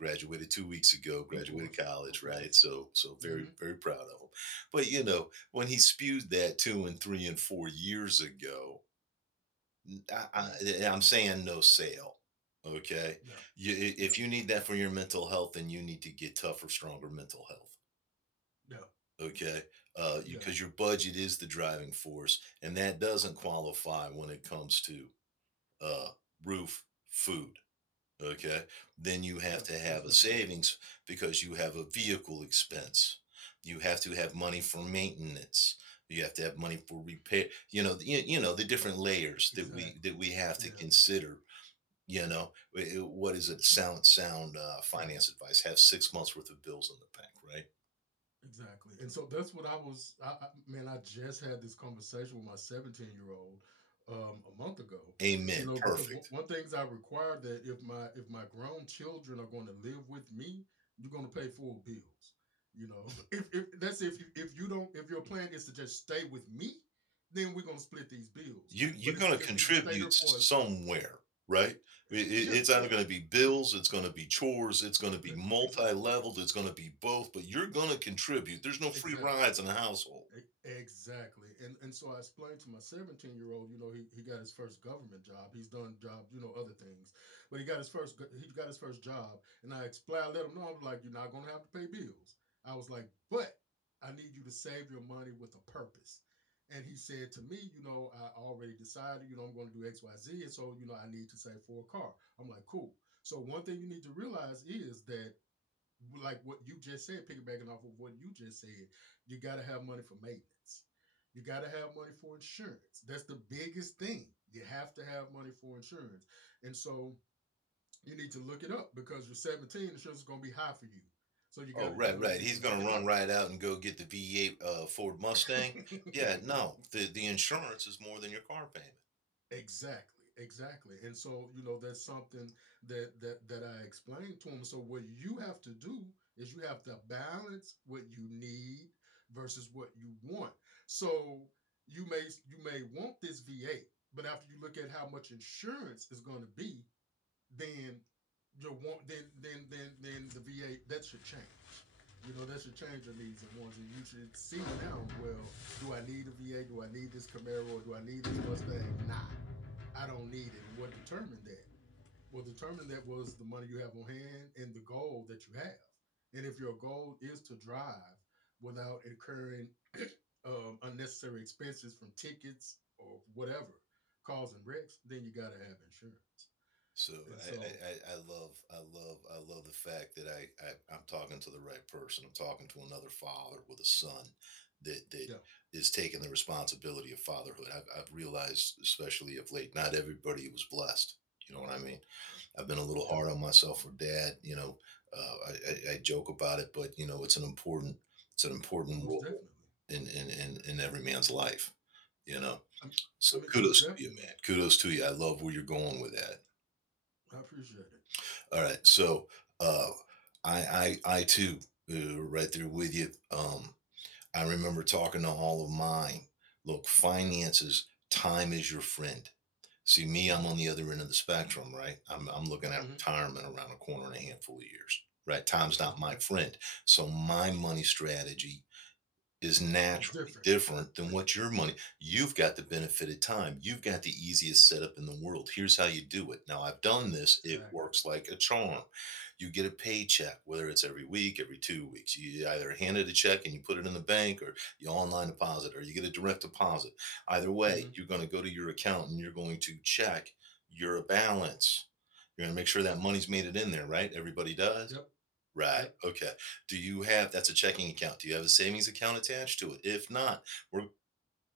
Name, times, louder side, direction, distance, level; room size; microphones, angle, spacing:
voice 1, 0.0-8.8 9.9-12.1 12.6-17.6 19.2-19.6 19.9-25.1 25.8-26.1 26.4-26.8 27.1-27.5 28.2-41.7 42.1-47.6 55.2-56.0 68.7-71.2 71.5-80.2 121.7-125.7 126.1-128.9 177.0-185.3 185.7-191.1 191.5-197.9 198.4-199.4 199.9-201.7 202.3-202.6 202.9-204.1 204.4-206.4 208.1-210.2 210.4-211.6 211.9-213.7 214.0-216.2 216.6-217.8 218.1-219.2 219.9-225.0 225.3-228.9 229.4-230.1 230.4-251.8 252.4-254.9 255.6-260.9, right 5 dB, 40° right, 0.5 m, -33 dB
voice 2, 1.3-1.8 2.1-2.5 3.2-3.5 10.3-10.6 13.2-13.4 14.0-14.1 18.7-18.9 20.2-20.5 29.5-30.1 39.6-40.2 40.6-40.9 44.9-45.2 48.4-60.6 61.0-62.3 62.7-66.8 67.3-68.7 69.0-70.4 72.4-72.9 75.3-75.9 78.9-79.3 80.3-92.2 92.6-93.5 94.0-96.2 96.7-102.9 103.2-105.3 106.0-110.4 110.7-110.8 111.3-112.8 113.0-117.1 118.0-121.0 121.5-123.0 125.3-125.6 127.6-127.7 129.5-130.0 130.4-141.5 141.9-143.8 144.1-146.8 147.5-148.0 148.5-151.8 152.2-159.4 159.9-161.6 162.3-165.8 166.3-168.1 168.6-170.1 170.4-173.8 174.2-176.1 177.3-177.8 185.3-185.4 192.3-192.4 193.0-193.2 199.0-199.5 202.8-202.9 203.3-203.9 207.3-208.0 222.8-223.0 225.8-226.2 230.0-230.4 237.5-238.0 247.7-247.9 252.9-253.1 254.9-255.0 255.8-255.9, right 2 dB, 90° right, 1.1 m, -45 dB
sound 1, 150.1-163.4, left 2 dB, 90° left, 0.7 m, -47 dB
3.5 x 2.7 x 2.9 m
head